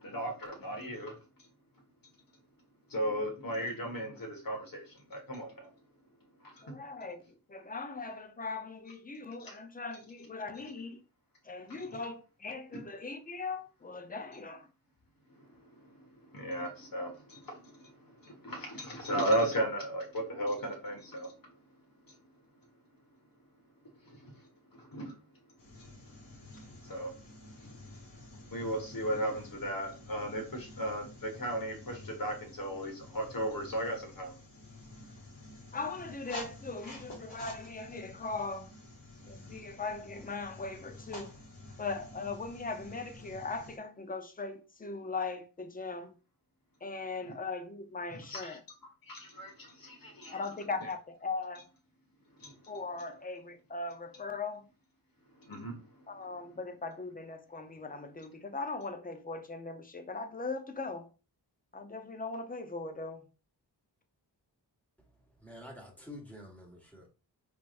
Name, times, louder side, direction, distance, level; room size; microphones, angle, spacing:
voice 1, 0.0-1.1 2.9-5.7 6.4-6.6 9.4-9.5 11.8-11.9 15.4-21.4 22.1-22.2 24.0-25.1 25.8-26.1 26.5-27.1 27.5-27.7 28.5-34.4 47.3-47.4 48.1-48.6 49.1-50.4 52.4-52.5 55.4-55.8, right 1 dB, 55° left, 1.6 m, -36 dB
voice 2, 6.6-7.2 7.5-11.0 11.4-14.7 35.7-38.7 39.3-41.3 41.8-46.1 46.8-48.6 50.3-51.7 52.7-54.6 56.1-61.1 61.7-63.3, left 3 dB, 20° left, 0.7 m, -39 dB
sound 1, 25.6-43.8, left 1 dB, 70° left, 2.0 m, -50 dB
voice 3, 65.0-67.1, left 1 dB, 5° left, 1.6 m, -49 dB
5.0 x 3.5 x 2.5 m
wide cardioid pair, 85°, 41 cm